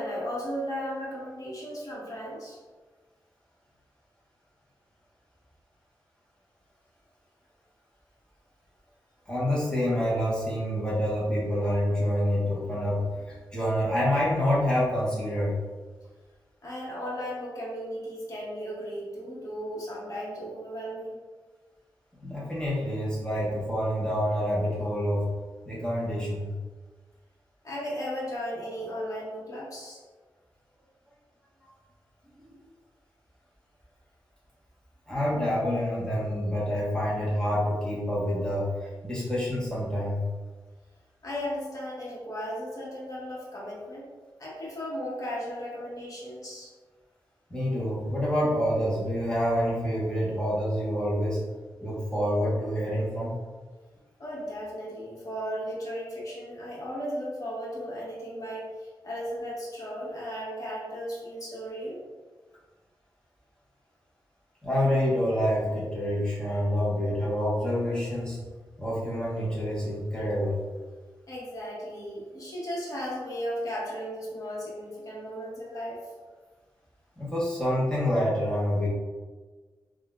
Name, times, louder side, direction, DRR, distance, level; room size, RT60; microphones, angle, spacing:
voice 1, 0.0-2.6 16.6-21.1 27.6-30.0 41.2-44.1 44.4-46.7 54.2-62.0 71.3-76.0, equal, 45° left, -6 dB, 1.1 m, -35 dB
voice 2, 9.3-15.6 22.2-25.2 25.6-26.5 31.6-31.7 32.4-32.5 35.1-40.2 47.5-51.4 51.8-53.3 64.6-68.4 68.8-70.6 77.2-78.9, equal, 10° left, -8 dB, 1.1 m, -27 dB
3.4 x 2.4 x 2.3 m, 1.4 s
cardioid pair, 60°, 8 cm